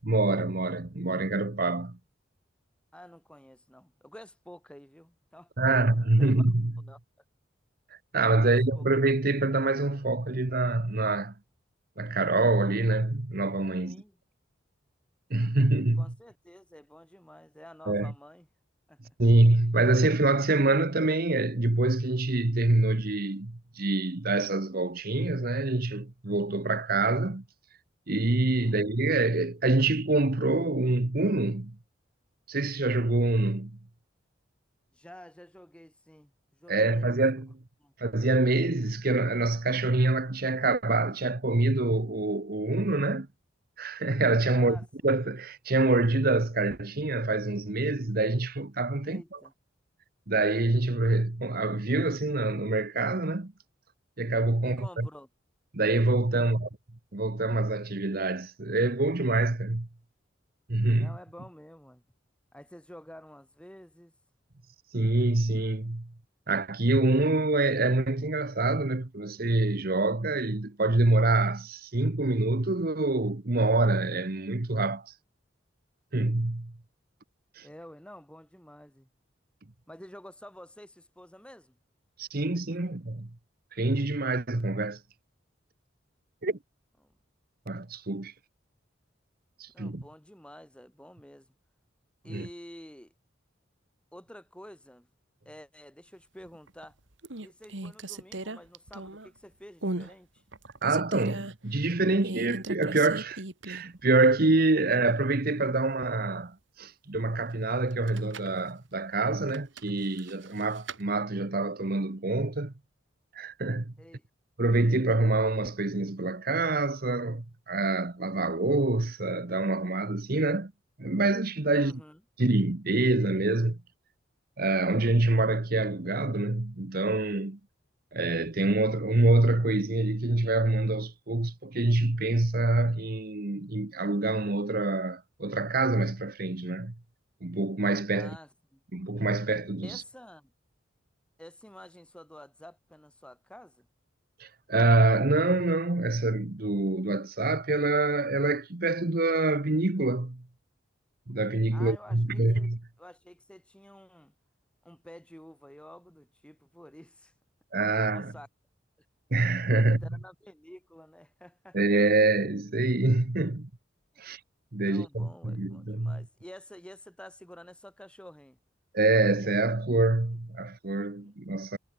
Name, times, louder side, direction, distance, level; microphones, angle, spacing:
voice 1, 0.1-2.0 5.6-6.7 8.1-11.3 12.0-14.0 15.3-16.1 17.9-18.1 19.2-27.4 28.1-31.7 32.5-33.7 36.7-37.5 38.0-43.3 43.8-44.8 45.0-49.4 50.3-53.5 54.2-55.1 55.7-56.7 57.1-59.9 60.7-61.1 64.9-66.1 66.5-75.1 76.1-76.7 77.6-77.7 82.2-83.3 83.7-85.0 86.4-86.6 87.7-88.3 89.6-90.0 92.3-92.5 100.8-112.7 113.3-113.9 114.6-120.7 121.0-122.0 122.4-123.8 124.6-127.6 128.1-136.9 137.4-138.4 138.9-140.0 144.4-150.4 151.3-152.8 157.7-158.3 159.3-160.0 161.7-163.7 164.2-164.4 164.7-166.2 168.9-171.8, right 2 dB, 50° right, 1.2 m, -26 dB
voice 2, 2.9-5.8 6.2-6.5 6.8-7.0 8.4-8.9 13.7-14.2 16.0-18.5 18.9-19.1 28.6-28.8 34.9-37.2 37.8-37.9 44.5-44.9 49.0-49.5 54.6-55.3 56.3-56.5 61.0-62.0 62.5-64.1 77.6-79.1 79.9-81.8 82.7-82.9 87.0-87.1 89.7-91.5 92.2-93.1 94.1-95.1 95.5-97.0 97.4-100.4 104.8-104.9 114.0-114.3 121.7-122.2 138.1-138.8 139.8-140.5 141.4-143.9 151.7-152.7 153.0-154.3 154.8-157.3 158.1-158.5 159.7-161.8 164.1-164.2 164.8-168.6 171.2-171.3, equal, 5° left, 4.0 m, -50 dB
sound 1, 96.5-96.8 97.2-99.4 99.8-100.1 100.5-101.5 102.2-104.0 104.3-104.4 107.9-108.6 109.5-111.0, right 2 dB, 75° right, 2.7 m, -38 dB
head